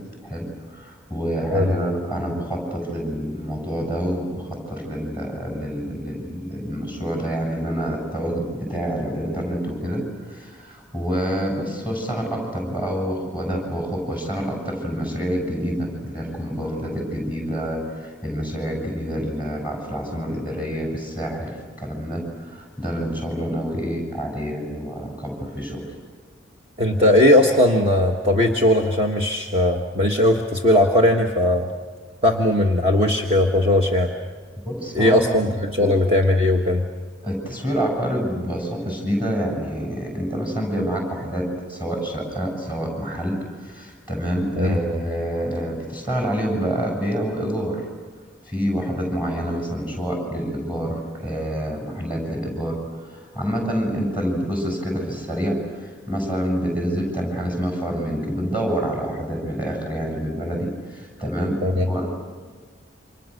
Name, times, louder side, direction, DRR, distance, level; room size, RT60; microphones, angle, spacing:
voice 1, 0.2-25.9 34.6-35.2 35.8-35.9 37.2-47.8 48.5-62.1, equal, 10° right, 1 dB, 7.4 m, -27 dB
voice 2, 26.8-31.7 32.2-34.1 34.9-36.8 44.6-44.8 61.6-61.9, left 1 dB, 30° right, 2 dB, 1.5 m, -18 dB
29.0 x 26.5 x 6.6 m, 1.5 s
head